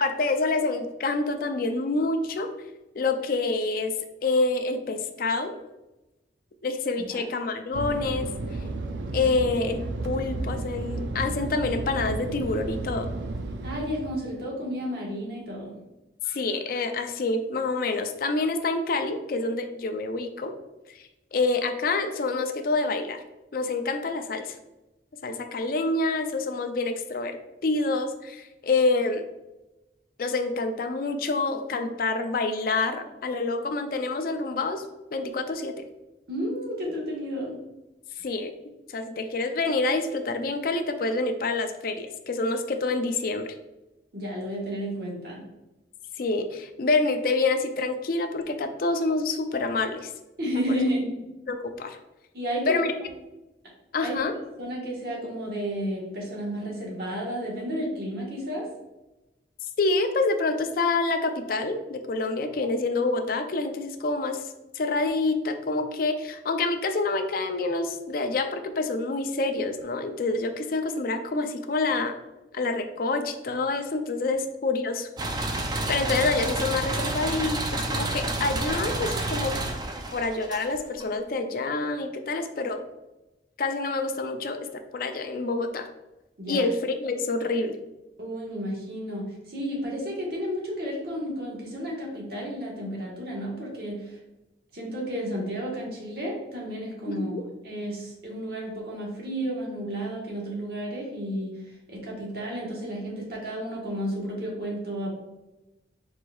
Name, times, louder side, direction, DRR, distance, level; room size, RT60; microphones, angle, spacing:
voice 1, 0.0-2.5 2.9-3.9 4.2-5.6 6.6-8.3 9.1-13.1 16.2-20.5 20.9-21.0 21.3-23.2 23.5-24.5 25.2-27.4 27.6-29.2 30.2-34.8 35.1-35.8 38.2-38.5 38.9-43.6 46.2-50.1 50.7-50.8 51.5-52.0 52.7-52.9 53.9-54.3 59.8-64.4 64.7-72.2 72.5-75.1 75.9-79.5 80.1-82.8 83.6-84.6 84.9-85.9 86.5-87.8 97.1-97.4, left 3 dB, 55° left, 7 dB, 0.4 m, -27 dB
Fixed-wing aircraft airplane, 7.7-14.4, right 2 dB, 85° right, 0.4 m, -33 dB
voice 2, 13.6-15.7 36.3-37.5 44.1-45.4 50.4-51.1 52.3-52.9 54.0-54.2 54.6-58.7 74.3-74.4 86.4-86.7 88.2-94.2 94.7-105.1, equal, 60° right, -3 dB, 1.3 m, -32 dB
sound 1, 75.2-81.0, right 2 dB, 25° right, 0.3 m, -29 dB
4.6 x 4.0 x 2.3 m, 1.0 s
head